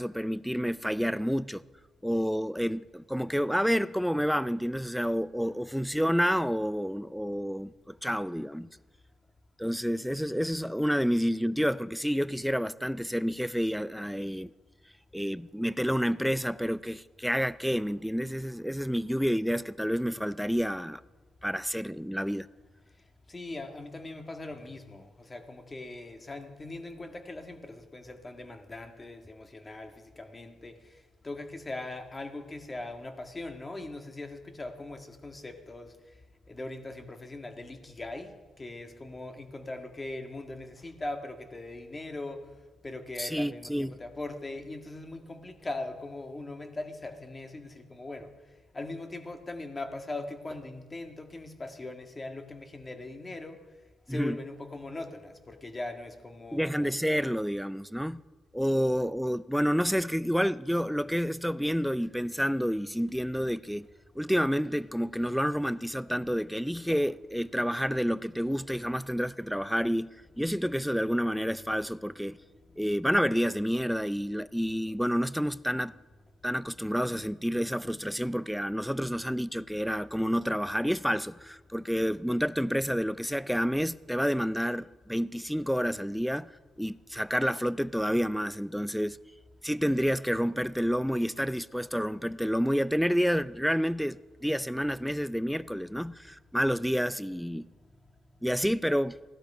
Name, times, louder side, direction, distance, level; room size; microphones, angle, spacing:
voice 1, 0.0-1.6 2.0-8.7 9.6-14.5 15.1-21.0 21.4-22.5 43.2-44.0 54.1-54.4 56.5-58.2 58.5-63.9 64.2-70.1 70.4-72.4 72.8-75.9 76.4-86.5 86.8-89.2 89.6-97.7 98.4-99.2, equal, ahead, 0.4 m, -29 dB
voice 2, 23.3-30.7 31.2-35.9 36.5-38.3 38.6-42.4 42.8-48.3 48.7-53.6 54.1-56.9 71.7-71.8, left 2 dB, 25° left, 1.8 m, -40 dB
16.5 x 12.0 x 5.5 m
cardioid pair, 95°, 0 cm